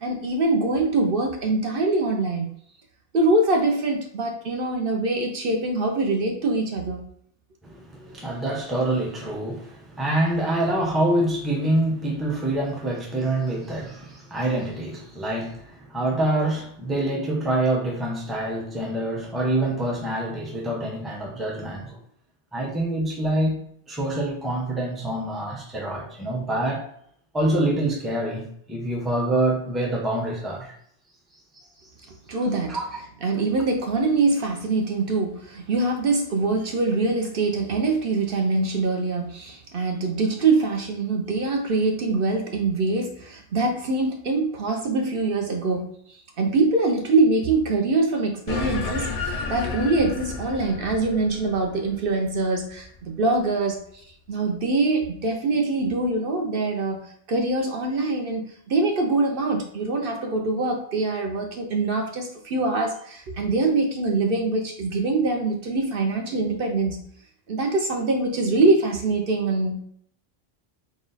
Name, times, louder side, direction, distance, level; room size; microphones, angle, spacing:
voice 1, 0.0-2.5 3.1-7.0 32.3-32.8 33.2-45.9 46.4-53.8 54.3-57.0 57.3-67.0 67.5-69.8, right 3 dB, 60° right, 0.9 m, -24 dB
voice 2, 7.6-22.0 22.5-26.9 27.3-30.7 32.7-32.8, right 1 dB, ahead, 0.7 m, -26 dB
sound 1, 48.5-53.2, left 4 dB, 50° left, 0.4 m, -32 dB
4.0 x 2.3 x 3.9 m
omnidirectional pair, 1.1 m